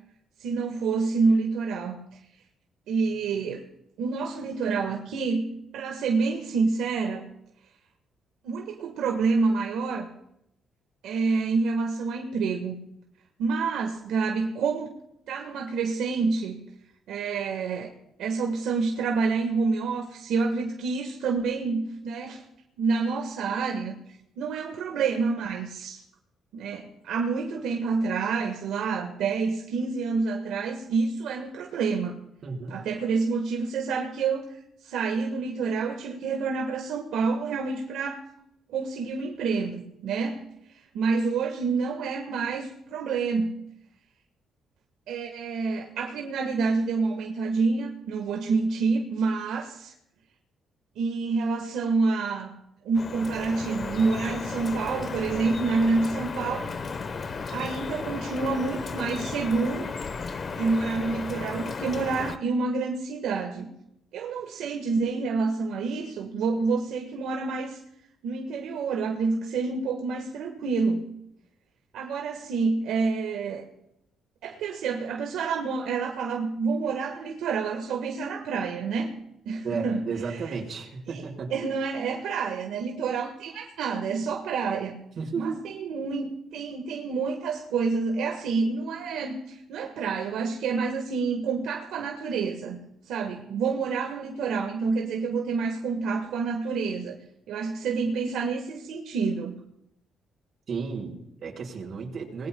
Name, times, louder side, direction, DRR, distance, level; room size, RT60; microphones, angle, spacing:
voice 1, 0.4-2.0 2.9-3.6 4.0-7.2 8.4-10.1 11.0-12.8 13.4-14.9 15.3-16.6 17.1-17.9 18.2-22.4 22.8-23.9 24.4-26.0 26.5-32.1 32.7-34.4 34.8-38.2 38.7-40.4 40.7-43.6 45.1-49.9 51.0-52.5 52.8-56.7 57.5-59.9 60.5-63.7 64.1-67.8 68.2-71.1 71.9-73.6 74.4-79.1 79.4-80.0 80.3-80.4 81.1-81.2 81.5-85.0 85.3-92.8 93.1-97.1 97.5-99.5, right 4 dB, 85° right, 2 dB, 1.4 m, -28 dB
voice 2, 32.4-32.8 79.6-81.5 85.2-85.7 100.7-102.5, right 5 dB, 55° right, -1 dB, 4.4 m, -33 dB
Drip, 52.9-62.4, left 4 dB, 45° left, 1.0 m, -34 dB
26.5 x 19.5 x 2.3 m, 0.80 s
cardioid pair, 90°, 0 cm